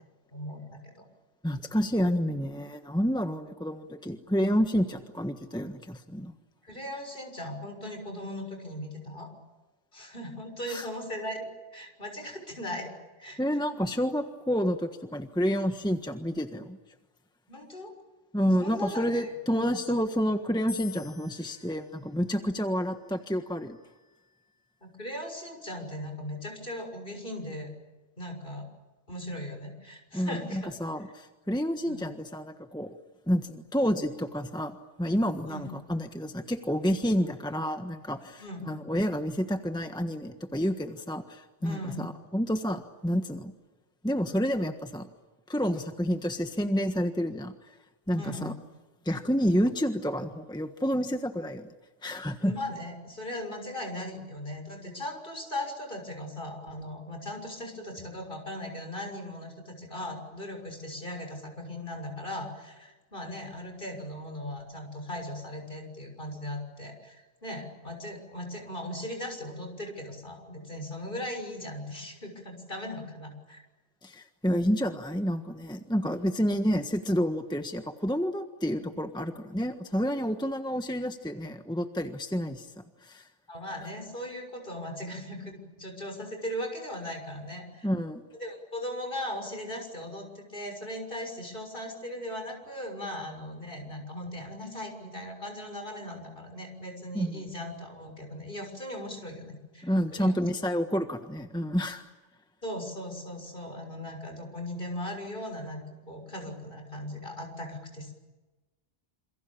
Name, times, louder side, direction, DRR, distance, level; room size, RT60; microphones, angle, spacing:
voice 1, 0.3-1.1 6.6-9.3 9.9-13.4 17.5-17.9 18.6-19.3 24.8-27.7 28.2-28.7 29.1-30.7 31.8-32.0 35.5-35.7 38.4-38.7 41.6-42.1 48.2-48.5 52.4-73.6 83.5-87.9 88.4-100.4 102.6-108.1, left 1 dB, 50° left, 4 dB, 6.9 m, -38 dB
voice 2, 1.4-6.3 10.7-10.9 13.4-16.8 18.3-23.8 30.1-32.9 33.3-43.5 44.0-45.1 45.5-47.8 48.1-48.5 49.0-51.7 52.0-52.5 74.0-82.7 83.0-83.3 87.8-88.2 97.1-97.4 99.8-102.1, equal, 5° left, 6 dB, 1.4 m, -29 dB
sound 1, 20.7-23.9, left 6 dB, 15° right, 8.1 m, -48 dB
28.0 x 28.0 x 7.3 m, 1.2 s
omnidirectional pair, 1.2 m